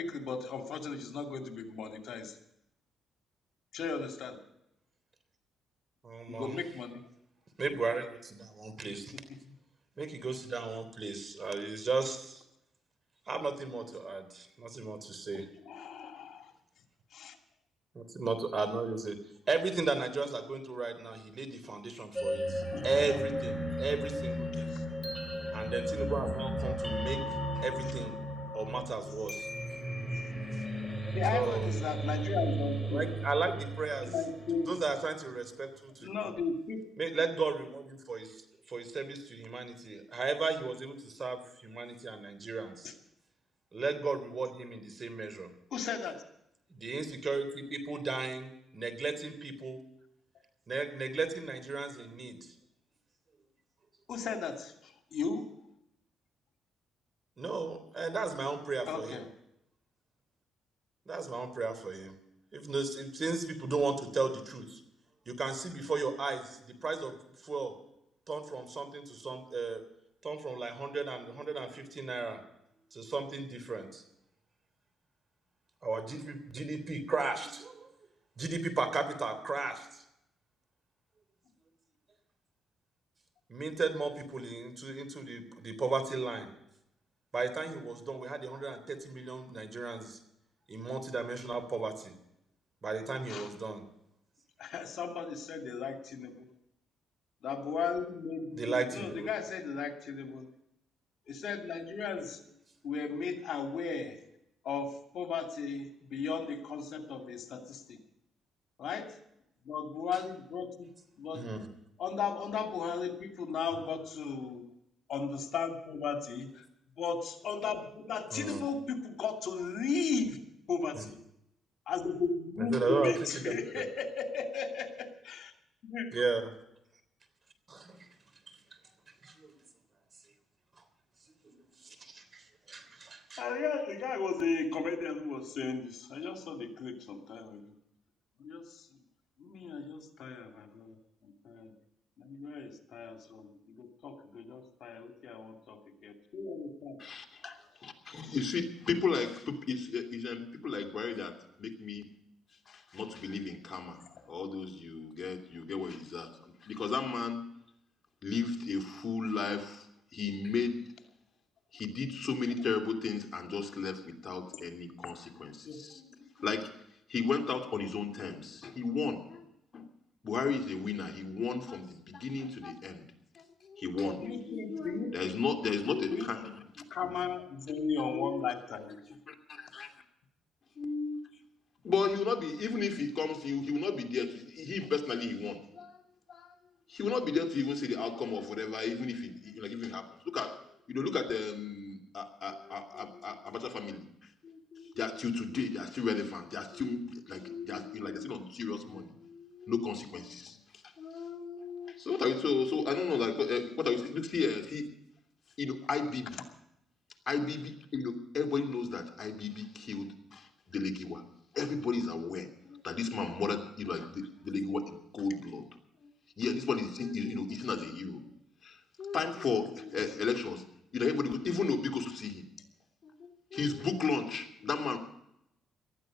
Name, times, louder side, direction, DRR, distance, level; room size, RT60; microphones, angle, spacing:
voice 1, 0.0-2.4 3.7-4.4 6.3-7.0 9.4-9.5 15.7-16.5 17.1-17.4 21.9-22.0 22.7-23.2 24.6-24.9 26.8-26.9 27.8-27.9 31.1-33.1 34.0-34.8 36.0-36.8 42.8-42.9 45.7-46.2 54.1-55.4 58.9-59.3 93.3-93.5 94.6-96.5 97.4-100.5 101.3-102.4 102.8-104.2 104.6-108.0 108.8-109.1 109.6-110.9 111.2-111.5 112.0-114.6 115.1-116.7 117.0-120.4 120.7-121.2 121.9-125.5 125.8-126.1 133.4-137.7 138.4-138.9 139.4-141.0 141.2-141.7 142.2-147.0 165.0-165.1 165.6-165.8 174.0-175.4 176.1-176.5 176.9-178.9 198.8-198.9 200.5-200.6, left 5 dB, 70° left, 4 dB, 2.5 m, -36 dB
voice 2, 6.0-6.5 7.6-9.1 10.0-12.4 13.3-15.5 18.0-19.2 19.5-24.7 25.5-27.2 27.6-28.2 28.5-29.5 31.3-31.7 32.9-34.1 34.7-36.1 37.0-38.4 38.7-42.9 43.7-45.5 46.8-49.8 50.7-52.4 57.4-59.2 61.1-62.1 62.5-64.8 65.3-67.1 67.4-67.7 68.3-69.8 70.2-72.4 72.9-74.0 75.8-77.9 78.4-80.0 83.5-86.5 87.3-90.2 90.7-92.1 92.8-93.8 98.5-99.3 111.3-111.6 118.3-118.6 121.0-121.1 122.7-123.1 126.1-126.4 127.7-128.0 129.2-129.5 131.4-133.4, right 4 dB, 40° right, 11 dB, 3.4 m, -35 dB
sound 1, 22.2-35.1, right 1 dB, ahead, 3.0 m, -35 dB
voice 3, 147.0-152.1 152.7-157.4 158.2-159.9 160.1-160.9 161.7-166.1 166.4-166.7 167.1-169.4 169.7-169.9 170.2-173.0 173.3-176.4 176.7-177.2 178.0-178.5 178.9-179.0 179.3-179.9 180.8-181.2 181.8-186.0 186.3-186.5 186.9-190.1 190.3-190.5 190.9-194.1 194.4-200.6 201.0-204.9 205.6-206.4 207.3-211.2 211.5-215.6 216.0-216.1 216.4-218.3 218.6-220.6 220.9-222.4 223.0-225.0, left 5 dB, 45° left, 3 dB, 2.8 m, -34 dB
18.5 x 13.5 x 5.2 m, 0.79 s
cardioid pair, 90°, 0 cm